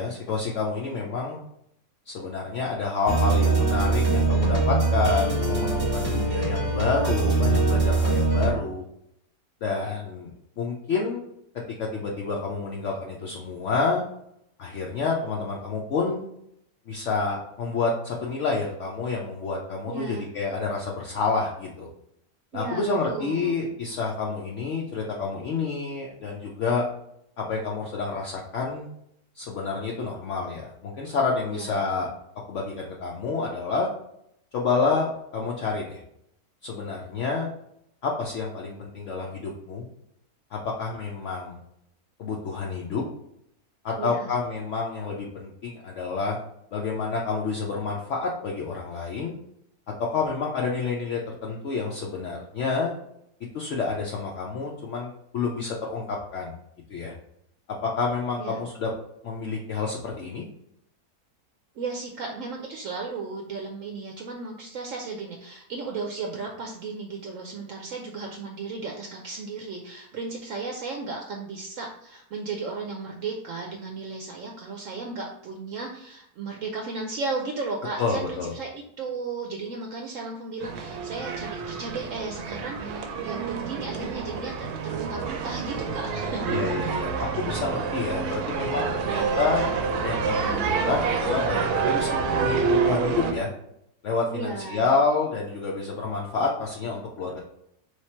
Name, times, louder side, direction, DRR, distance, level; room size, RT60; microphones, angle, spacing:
voice 1, 0.0-1.4 2.1-8.9 9.6-11.2 11.8-14.0 14.6-16.2 16.9-21.9 22.5-26.8 27.4-28.9 29.3-32.1 32.5-33.9 34.5-36.0 36.6-37.5 38.0-39.9 40.5-41.6 42.2-43.1 43.8-46.4 46.7-49.3 50.0-52.9 53.5-56.5 56.9-57.1 57.8-58.9 59.2-60.4 78.0-78.5 86.5-89.7 90.0-93.5 94.0-97.4, left 4 dB, 60° left, -2 dB, 0.9 m, -28 dB
sound 1, 3.1-8.5, right 3 dB, 25° right, 1.0 m, -22 dB
voice 2, 19.9-20.3 22.5-23.7 31.5-31.8 44.0-44.3 58.4-58.6 61.8-87.0 89.0-89.4 94.3-95.0, right 4 dB, 65° right, 1 dB, 0.9 m, -35 dB
sound 2, 80.6-93.3, right 5 dB, 90° right, 1.2 m, -28 dB
3.3 x 3.2 x 4.2 m, 0.75 s
omnidirectional pair, 1.6 m